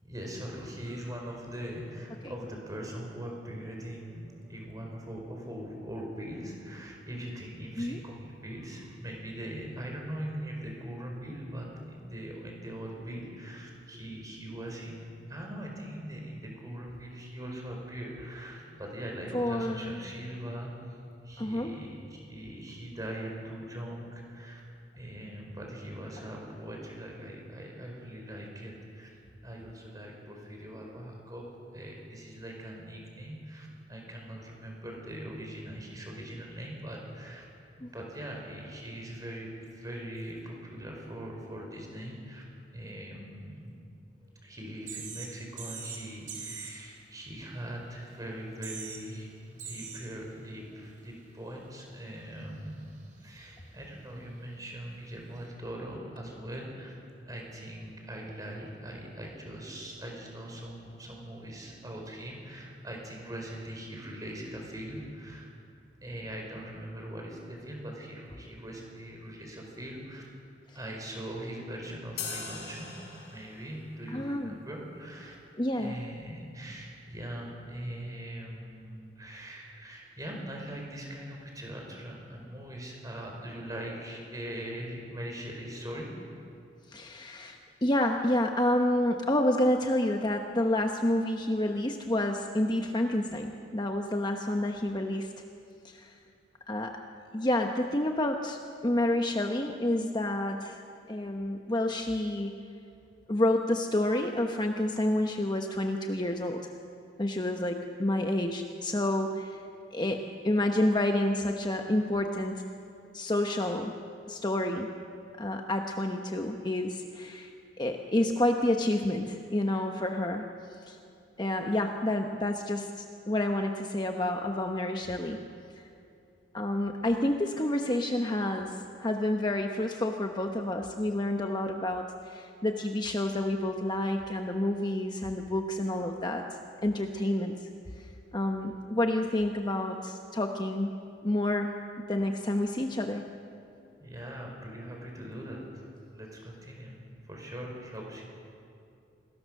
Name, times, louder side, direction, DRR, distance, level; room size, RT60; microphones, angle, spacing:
voice 1, 0.0-21.0 21.2-24.6 25.0-29.1 29.4-31.5 31.7-37.5 37.7-43.7 44.4-57.0 57.3-65.6 66.0-70.3 70.7-72.9 73.3-75.4 75.7-86.2 144.0-145.8 146.1-148.2, right 1 dB, 20° right, 0 dB, 4.8 m, -41 dB
voice 2, 19.3-20.0 21.4-21.7 37.8-37.9 74.1-74.5 75.6-76.0 86.9-95.3 95.8-96.1 96.7-97.0 97.3-100.8 101.1-102.5 103.3-106.7 107.2-109.6 109.9-112.6 113.1-113.9 114.3-114.9 115.4-120.4 120.9-121.0 121.4-125.4 125.8-125.9 126.5-136.4 136.8-137.6 138.0-140.9 141.2-141.8 142.1-143.2, left 1 dB, 25° left, 3 dB, 0.9 m, -29 dB
sound 1, 44.9-45.3 45.6-46.0 46.3-46.7 48.1-48.2 48.5-49.0 49.6-50.1 50.7-50.8 55.4-55.5, right 6 dB, 45° right, 3.9 m, -41 dB
sound 2, 72.2-73.8, left 5 dB, 60° left, 6.8 m, -40 dB
28.0 x 20.0 x 6.5 m, 2.5 s
head